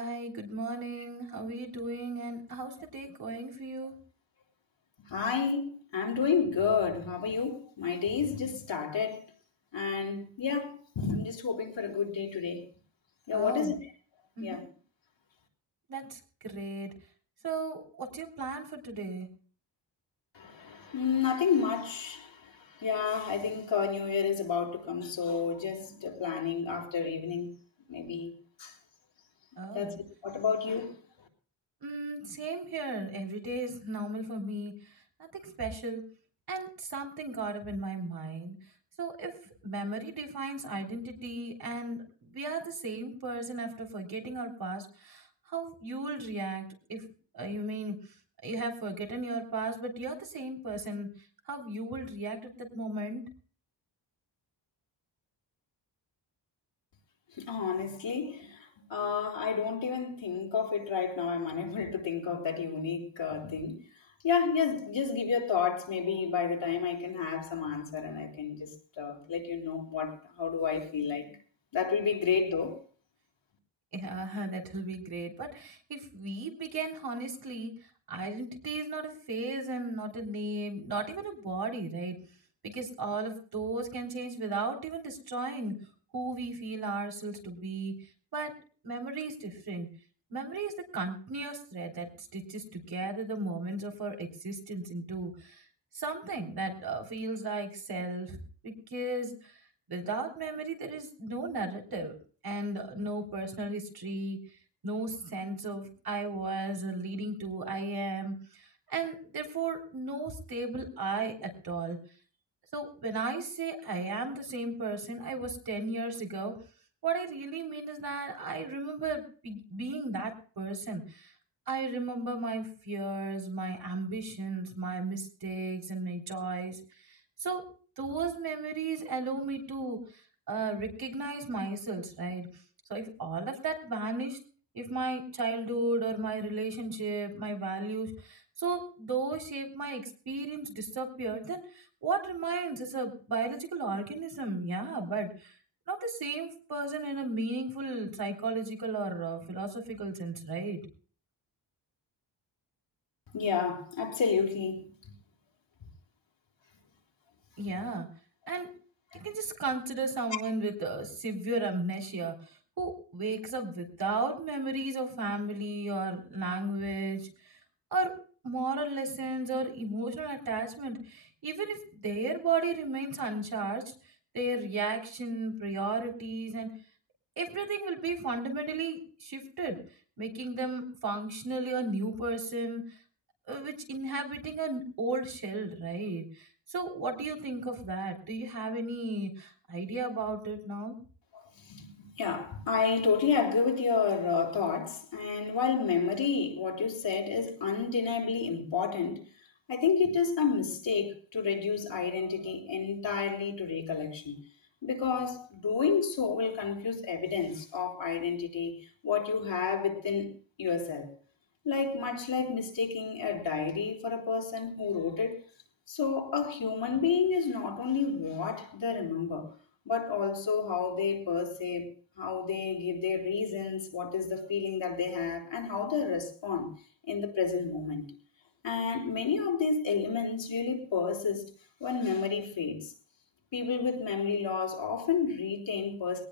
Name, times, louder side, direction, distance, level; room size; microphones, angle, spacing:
voice 1, 0.0-3.9 13.3-13.7 14.4-14.6 15.9-16.9 17.4-19.3 29.6-30.0 31.8-34.7 35.2-36.1 36.5-38.6 39.0-39.3 39.6-42.0 42.3-45.2 45.5-47.0 47.3-48.0 48.4-51.1 51.5-53.2 73.9-77.7 78.1-82.2 82.6-85.8 86.1-88.0 88.3-88.6 88.8-89.9 90.3-95.6 95.9-98.4 98.6-99.5 99.9-102.2 102.4-104.4 104.8-112.0 112.7-116.6 117.0-121.3 121.7-126.8 127.1-127.6 128.0-130.0 130.5-132.5 132.9-134.4 134.7-145.5 145.9-150.8 157.6-158.1 158.5-158.7 159.1-162.3 162.8-167.6 167.9-168.2 168.4-173.9 174.3-176.7 177.4-179.8 180.2-182.9 183.5-191.0, right 3 dB, 55° right, 3.5 m, -35 dB
voice 2, 5.1-9.3 9.7-12.6 13.3-13.9 14.4-14.6 20.3-27.5 27.9-28.3 28.6-28.7 29.7-30.9 57.4-63.8 64.2-68.7 69.0-71.3 71.7-72.8 153.3-154.8 159.1-159.2 191.3-199.2 199.7-204.4 204.8-208.7 209.0-210.3 210.6-211.1 211.7-215.4 215.9-219.5 219.9-221.9 222.2-226.7 227.1-228.1 228.6-231.5 231.8-232.9 233.5-236.3, left 6 dB, 75° left, 3.5 m, -30 dB
23.0 x 18.5 x 2.3 m
wide cardioid pair, 170°, 45 cm